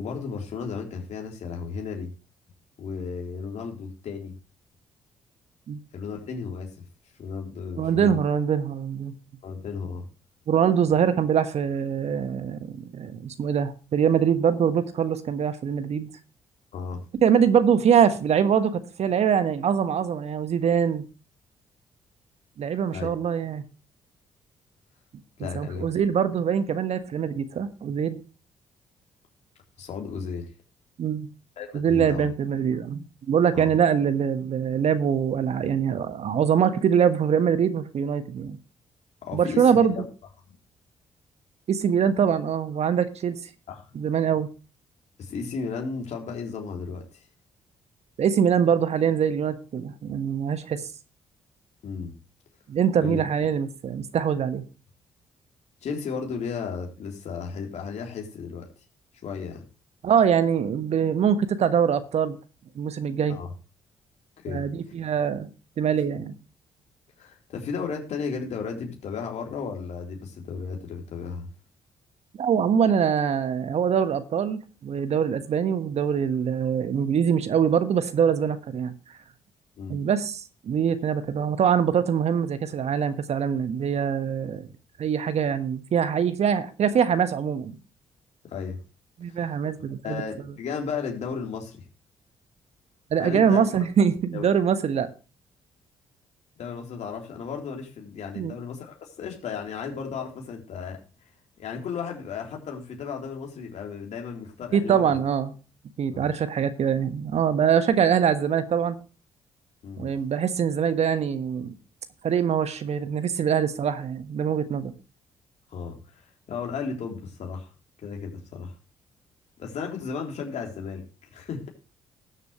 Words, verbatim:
وبرضه برشلونة زمان كان فيها ناس، يا لهوي، هنري ورونالدو التاني. رونالدينيو، اسف، مش رونالدو، مش رونالدينho رونالدو. رونالدينho رونالدينho رونالدينيو، اه. رونالدو الظاهرة كان بيلعب في اسمه ايه ده، في ريال مدريد برضه. روبرتو كارلوس كان بيلعب في ريال مدريد. اه ريال مدريد برضه فيها في لعيبه، برضه كانت فيها لعيبه يعني عظمه عظمه يعني، وزيدان، لعيبه ما شاء ايوه. الله يعني. بس لا ال- اوزيل برضه باين كمان لعب في ريال مدريد، صح؟ اوزيل. صعود اوزيل مم. لعب اوزيل مدريد، لعب باين اه. في ريال مدريد. آه. بقول لك يعني، اه لا ال- ال- ال- لعبوا الع- يعني عظماء كتير لعبوا في ريال مدريد وفي يونايتد يعني. اه في اي برشلونه سي ميلان برضه. طبعا. اي سي ميلان طبعا، اه. وعندك تشيلسي صح. زمان قوي. بس اي سي ميلان مش عارف بقى ايه نظامها دلوقتي. اي سي ميلان برضه حاليا زي اليونايتد كده يعني، ملهاش حس. امم الانتر ميلان ال- حاليا مس- مستحوذ عليه. تشيلسي برضه ليها لسه هيبقى ليها حس دلوقتي شوية يعني. اه يعني ب- ممكن تطلع دوري ابطال الموسم الجاي. اه اوكي. فدي فيها احتماليه يعني. طب في دوريات تانية غير الدوريات دي بتتابعها بره، ولا دي بس الدوريات اللي بتتابعها؟ لا هو عموما انا، هو دوري الابطال والدوري الاسباني والدوري ال- الانجليزي مش قوي برضه، بس الدوري الاسباني اكتر يعني. امم بس دي اللي انا بتابعها. طبعا البطولات المهمه زي كاس العالم، كاس العالم للانديه، اي حاجه يعني فيها حي فيها فيها فيها حماس عموما. ايوه. فيها حماس بتحب آه، تتفرج. اتجاها بقى للدوري المصري، لا هل انت الجانب المصري اتفرجت على الدوري؟ الدوري المصري لا. الدوري المصري ما تعرفش؟ انا برضه ماليش في ال- يعني الدوري المصري، بس قشطه يعني، عايز برضه اعرف مثلا انت، يعني كل واحد بيبقى حتى لو مش بيتابع الدوري المصري بيبقى دايما مختار اكيد اهلي طبعا، وزمالك. اه. اكيد عارف اه. شويه حاجات كده يعني. اه بشجع الاهلي على الزمالك طبعا. امم وبحس ان الزمالك ده يعني فريق ما هوش بيتنافسش بالاهلي الصراحه يعني، ده من وجهه نظري. اه لا، هو الاهلي توب الصراحه، كده كده بصراحه. بس انا كنت زمان بشجع الزمالك.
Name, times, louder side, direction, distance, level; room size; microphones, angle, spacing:
voice 1, 0.0-2.1 2.8-4.3 5.9-6.8 7.2-8.2 9.4-10.1 16.7-17.0 22.9-23.2 25.4-25.9 29.8-30.5 31.6-32.3 33.5-33.7 39.2-40.1 43.7-43.9 45.2-47.3 51.8-52.1 53.0-53.2 55.8-58.7 59.2-59.6 63.3-63.5 64.4-64.6 67.2-71.5 79.8-80.0 88.4-88.8 89.3-89.4 90.0-91.8 93.2-93.6 94.3-94.5 96.6-101.0 101.6-105.2 106.1-106.3 109.8-110.1 115.7-117.7 118.0-118.8 119.6-121.0 121.3-121.7, left 5 dB, 55° left, 3.6 m, -34 dB
voice 2, 7.8-9.1 10.5-16.1 17.2-21.0 22.6-23.6 25.5-28.2 31.0-31.3 31.7-38.6 39.3-39.9 41.7-43.4 43.9-44.5 48.2-50.8 52.7-54.6 60.0-62.4 62.7-63.4 64.5-65.5 65.8-66.3 72.4-78.9 79.9-84.7 85.0-87.8 89.2-90.2 93.1-95.1 98.3-98.5 104.7-105.5 106.0-109.0 110.0-111.7 112.2-114.9, right 7 dB, 55° right, 1.4 m, -23 dB
19.5 x 6.8 x 3.1 m
figure-of-eight pair, 40°, 13 cm